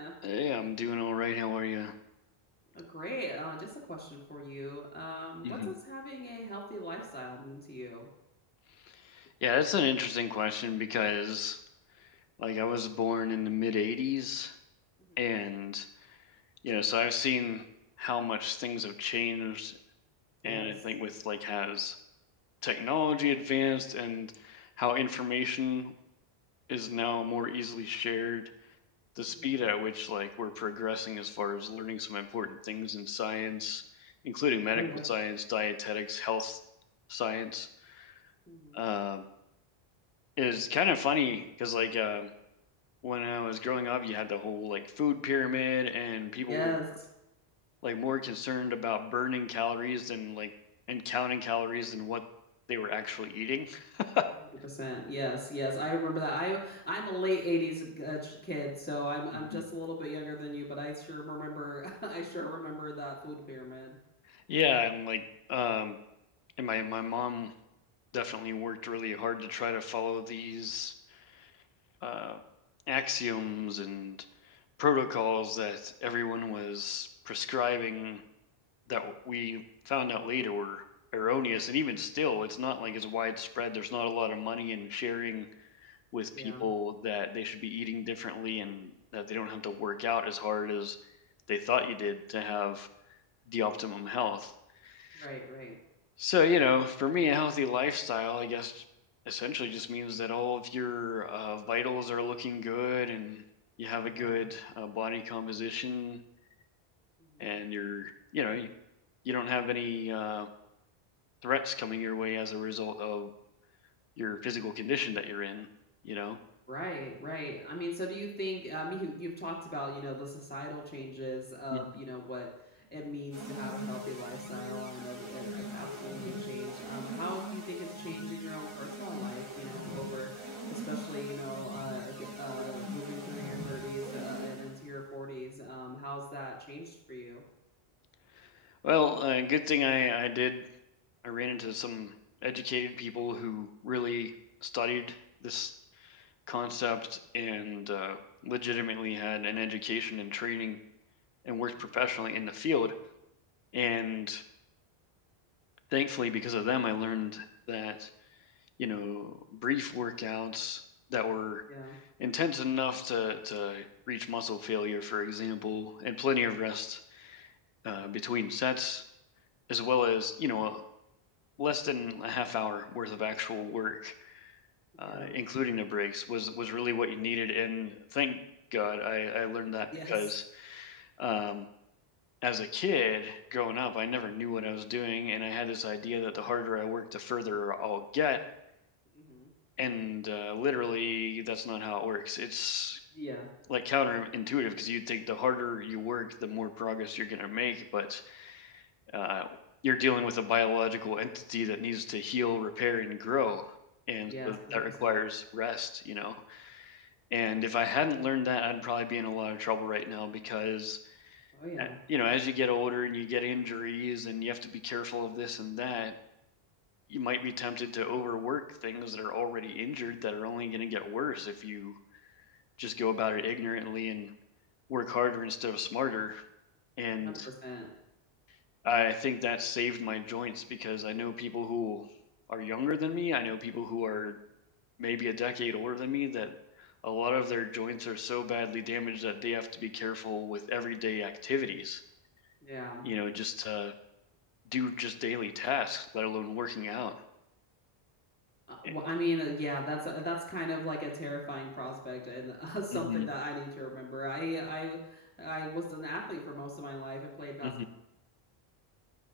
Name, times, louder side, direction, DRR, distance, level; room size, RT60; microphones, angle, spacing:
voice 1, 0.2-1.9 5.4-5.7 8.8-11.6 12.0-12.1 12.4-14.6 15.2-16.2 16.6-17.6 18.0-19.8 20.4-22.0 22.6-25.9 26.7-28.4 29.2-36.6 37.1-38.1 38.7-39.2 40.4-42.3 43.0-46.7 47.8-50.5 50.9-52.2 52.7-54.3 59.5-59.6 64.3-66.0 66.6-67.5 68.1-71.5 72.0-72.4 72.9-74.2 74.4-78.2 78.9-80.8 81.1-91.0 91.5-92.9 93.5-94.5 94.8-95.3 96.2-98.8 99.3-103.4 103.8-106.2 107.4-108.7 109.2-110.5 111.4-113.3 114.2-115.7 116.0-116.4 121.7-121.8 138.3-138.5 138.8-140.7 141.2-142.1 142.4-144.3 144.6-145.7 146.0-150.8 151.4-152.9 153.7-154.4 155.9-158.1 158.8-160.8 161.1-167.5 167.8-169.0 169.7-170.8 171.6-174.5 175.0-178.4 178.7-181.7 182.4-188.5 189.8-193.0 193.7-198.8 199.1-199.5 199.8-203.7 204.1-211.5 211.8-216.2 217.1-221.9 222.8-224.3 224.9-226.4 227.0-227.5 228.8-232.1 232.5-234.4 235.0-242.0 243.0-243.9 244.7-247.1 248.8-248.9 252.9-253.3 257.6-257.8, left 8 dB, 80° left, 10 dB, 0.9 m, -32 dB
voice 2, 2.7-8.1 15.0-15.2 20.4-20.7 29.3-29.7 34.7-35.0 38.5-38.8 46.5-47.0 54.7-64.0 86.3-86.7 95.1-95.8 104.1-104.4 107.2-107.5 116.7-137.4 161.7-162.0 174.9-175.3 179.9-180.2 186.4-186.6 189.1-189.5 193.1-193.5 204.3-205.2 211.5-212.0 227.2-227.9 242.6-243.1 248.7-257.8, left 1 dB, 10° left, -2 dB, 1.5 m, -38 dB
sound 1, 123.3-134.9, equal, 30° right, 1.1 m, -41 dB
11.5 x 9.1 x 2.6 m, 0.86 s
omnidirectional pair, 1.0 m